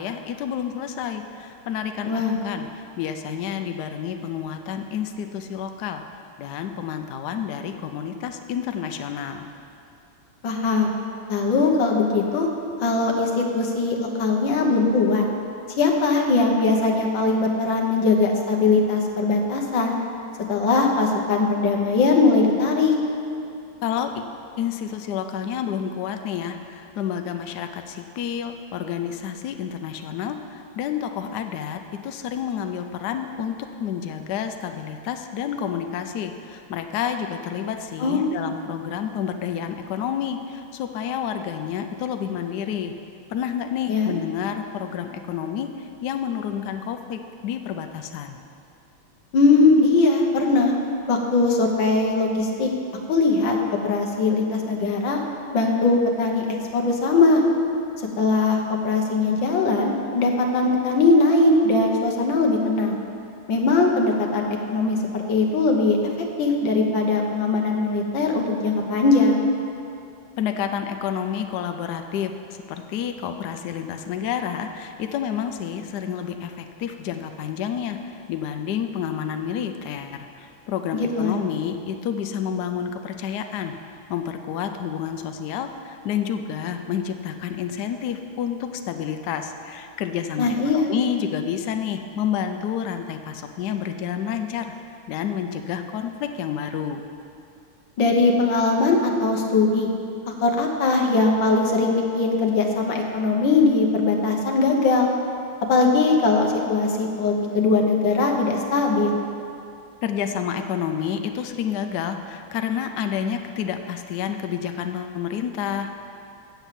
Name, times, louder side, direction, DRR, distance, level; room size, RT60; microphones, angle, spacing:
voice 1, 0.0-6.0 6.4-9.5 23.8-24.2 24.6-42.9 43.3-48.4 70.4-72.3 72.7-83.7 84.1-94.6 95.1-97.0 110.0-115.9, left 8 dB, 80° left, 6 dB, 0.9 m, -29 dB
voice 2, 2.0-2.4 10.4-10.9 11.3-12.5 12.8-15.3 15.8-19.9 20.5-23.0 38.0-38.3 43.9-44.1 49.3-50.7 51.1-52.7 53.1-55.2 55.5-57.4 58.2-63.0 63.5-66.0 66.4-69.4 80.9-81.3 90.4-90.9 98.0-99.9 100.4-105.1 105.7-109.2, left 3 dB, 65° left, 0 dB, 1.7 m, -20 dB
8.0 x 7.2 x 7.5 m, 2.5 s
omnidirectional pair, 2.4 m